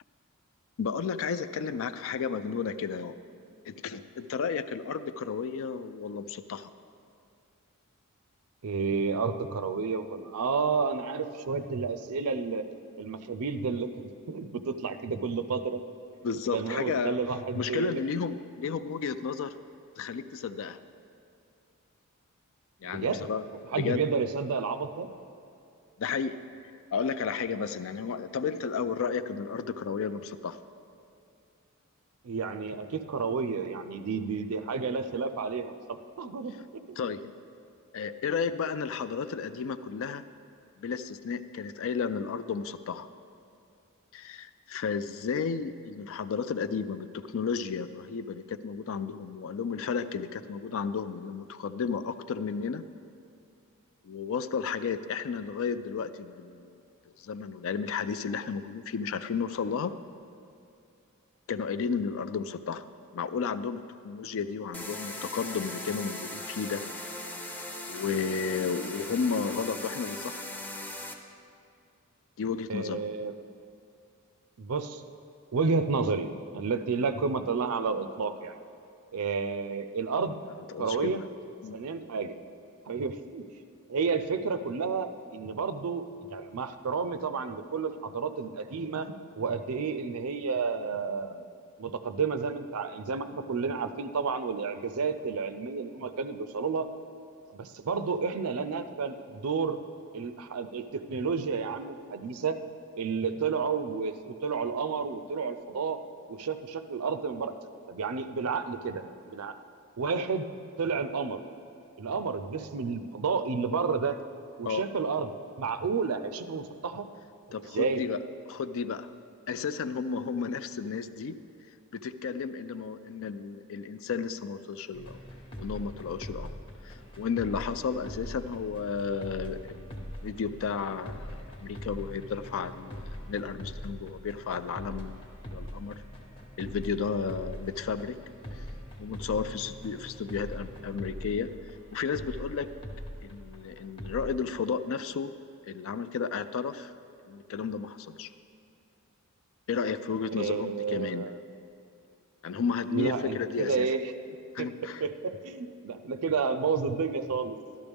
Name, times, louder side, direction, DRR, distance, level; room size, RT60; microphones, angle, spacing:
voice 1, 0.8-3.2 3.7-6.7 16.2-17.2 17.6-19.5 20.0-20.8 22.8-23.4 23.7-24.0 26.0-26.4 26.9-30.6 37.0-37.3 37.9-40.2 40.8-43.1 44.1-52.8 54.0-56.8 57.2-59.9 61.5-62.8 63.1-66.8 67.9-70.4 72.4-73.0 80.7-81.2 81.6-81.8 114.7-114.8 117.5-118.2 118.5-119.1 119.5-121.4 121.9-125.2 125.6-126.5 126.8-136.0 136.6-138.2 138.5-138.6 139.0-141.5 141.9-142.7 143.2-145.3 145.6-146.9 147.3-148.3 149.7-151.3 152.4-153.9 154.5-155.0, left 6 dB, 65° left, 12 dB, 0.4 m, -33 dB
voice 2, 8.6-12.6 13.0-15.8 16.5-18.0 22.8-23.3 23.7-25.1 32.2-37.0 72.7-73.3 74.6-75.0 75.5-78.5 79.1-80.4 80.8-81.2 81.7-82.3 82.9-83.5 83.9-91.4 91.8-96.9 97.5-99.8 100.1-102.6 103.0-106.0 106.3-107.5 107.9-109.6 110.0-110.5 110.8-111.4 112.0-114.2 114.6-115.3 115.6-117.1 117.7-118.0 150.4-151.3 152.9-154.0 154.6-154.7 155.0-157.6, right 5 dB, 75° right, 10 dB, 0.5 m, -31 dB
sound 1, 64.7-71.1, left 1 dB, 10° left, 0.6 m, -39 dB
sound 2, 124.9-144.3, equal, 25° left, 0.9 m, -42 dB
12.5 x 11.5 x 3.5 m, 2.5 s
head